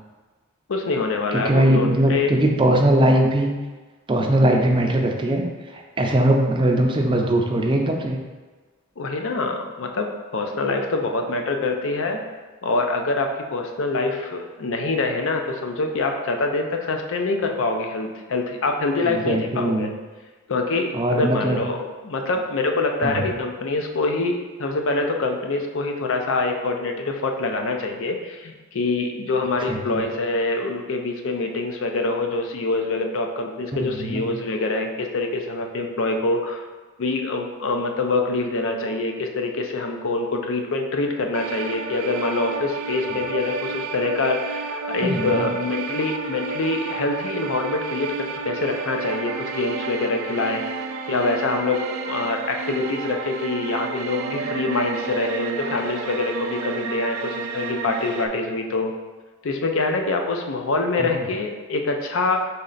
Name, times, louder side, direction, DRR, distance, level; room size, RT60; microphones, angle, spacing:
voice 1, 0.7-2.4 9.0-10.1 10.3-12.2 12.6-19.9 20.5-36.7 37.0-50.6 51.1-58.9 59.4-62.4, left 3 dB, 60° left, 3 dB, 0.5 m, -25 dB
voice 2, 1.4-3.5 4.1-5.5 5.7-8.2 19.0-19.9 20.9-21.6 23.0-23.2 29.7-30.0 33.7-34.2 45.0-45.5 61.0-61.2, right 1 dB, 25° right, 2 dB, 0.4 m, -20 dB
sound 1, 41.3-58.3, right 4 dB, 85° right, 0.4 m, -31 dB
4.1 x 3.2 x 3.9 m, 1.3 s
head